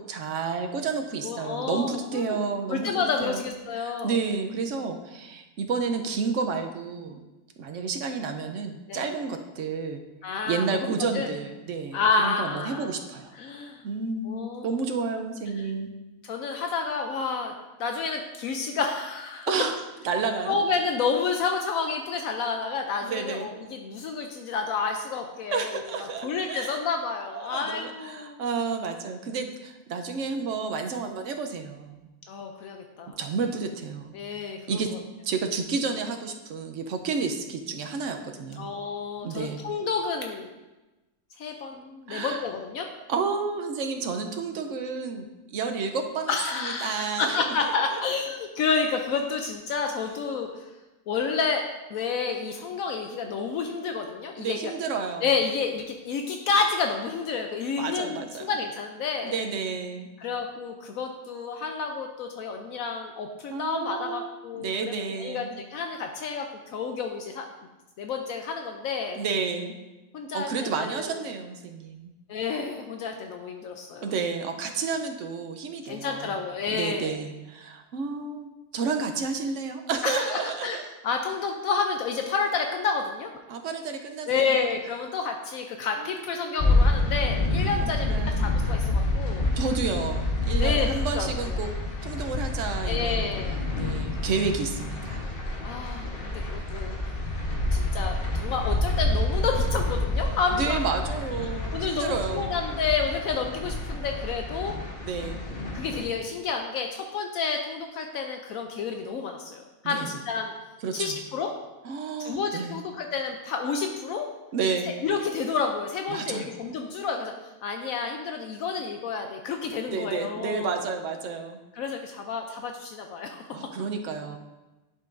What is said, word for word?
잘 꽂아 놓고 있어요. 너무 뿌듯해요. 볼 너무 때마다 뿌듯해요. 그러시겠어요. 네, 그래서 이번에는 긴 거 말고 만약에 시간이 나면은 네. 짧은 것들, 아, 옛날 고전들, 네, 그런 거 한번 아, 해보고 싶어요. 음, 어, 너무 좋아요, 선생님. 저는 하다가 와 나중에는 길씨가 날라가요. 처음에는 너무 차곡차곡 예쁘게 잘 나가다가 나중에는 네네. 어, 이게 무슨 글씨인지 나도 알 수가 없게 막 돌릴 때 썼나 봐요. 아이고. 아, 맞아요. 근데 나중에 한번 완성 한번 해보세요. 아 그래야겠다. 정말 뿌듯해요. 네, 그런 거. 이게 제가 죽기 전에 하고 싶은 게 버킷리스트 중에 하나였거든요. 어, 저는 네. 통독은 세 번, 네 번째거든요. 어, 선생님, 저는 통독은 열일곱 번 했습니다. 그러니까 그것도 진짜 저도 원래 왜 이 성경 읽기가 너무 힘들거든요. 네, 이게 힘들어요. 네, 이게 이렇게 읽기까지가 너무 힘들어요. 그 맞아요, 읽는 맞아요. 순간이 괜찮은데 네네. 그래갖고 그것도 하려고 또 저희 언니랑 어플 다운 받아갖고 네네. 저희가 이제 하는 같이 해갖고 겨우겨우 이제 사- 네 번째 하는 건데 네. 혼자 어, 할 그래도 많이 때는 하셨네요, 선생님. 네, 혼자 할 때 너무 힘들었어요. 네, 어, 같이 하면 또 힘이 돼요. 괜찮더라고요. 예. 네네. 어, 저랑 같이 하실래요? 아 통독 또 하면 또 이제 팔월달에 끝나거든요. 아, 팔월달에 끝나세요? 네, 그러면 또 같이 그 가- 피플 성경으로 하는데 일 년짜리를 딱 잡을 수가 있어갖고 저도요. 일 년에 네, 한 진짜. 번씩은 꼭 통독을 하자. 이런 네. 네, 계획이 있습니다. 아, 근데 그것도 진짜 정말 어쩔 땐 너무나 귀찮거든요. 네, 하루가 맞아요. 오늘 너무 힘들어요. 피곤한데 오늘 그냥 넘기고 싶은데 그래도 네. 그게 되게 신기한 게 첫 번째 통독할 때는 그런 게으름이 너무 많았어요. 한 네. 진짜 한 그렇죠. 칠십 퍼센트? 두 번째 네. 통독할 때는 다 오십 퍼센트? 네. 이렇게 되더라고요. 세 번째 맞아요. 이렇게 점점 줄어요. 그래서 아니야 힘들어도 이거는 읽어야 돼. 그렇게 되는 네, 거예요. 네, 네, 맞아요, 맞아요. 그래서 이렇게 잡아 잡아주시나 봐요. 아, 그러니까요.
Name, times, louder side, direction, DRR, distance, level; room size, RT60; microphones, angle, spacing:
voice 1, 0.0-3.4 3.8-7.2 7.6-10.0 10.4-13.3 13.8-15.9 19.5-19.8 20.0-20.6 23.0-23.5 25.5-26.8 27.3-32.1 33.2-34.9 35.2-38.7 39.2-39.6 42.1-42.4 42.8-48.1 54.4-55.3 57.8-58.5 59.2-60.1 63.5-64.3 64.6-65.6 69.1-69.8 70.3-72.1 74.0-76.4 76.7-80.8 83.5-84.7 86.0-86.7 87.8-88.4 89.5-91.7 92.0-93.3 93.8-95.3 100.5-102.6 105.0-105.4 109.8-110.1 110.8-111.2 111.8-112.8 114.5-114.9 116.1-116.5 119.9-121.6 123.5-124.4, right 5 dB, 65° right, 5 dB, 0.9 m, -31 dB
voice 2, 1.2-2.4 2.7-4.1 8.9-9.0 10.2-11.3 11.9-13.0 13.3-13.8 14.3-14.8 16.2-17.5 17.8-19.5 20.5-28.4 32.3-33.2 34.1-34.8 38.6-40.5 41.4-42.9 46.3-50.6 51.1-51.6 51.9-54.6 55.2-59.4 60.2-66.5 66.7-67.5 68.0-69.2 70.1-71.1 72.3-74.1 75.8-77.2 80.0-83.3 84.3-89.5 90.6-90.9 91.1-91.6 92.8-93.6 95.6-97.0 97.7-100.8 101.5-104.7 105.7-110.5 110.9-111.5 112.2-114.3 114.8-117.3 117.6-120.7 121.8-123.4, left 5 dB, 75° left, 4 dB, 1.0 m, -30 dB
sound 1, 86.6-106.0, left 2 dB, 40° left, 1.2 m, -28 dB
10.5 x 5.4 x 2.5 m, 1.1 s
omnidirectional pair, 1.5 m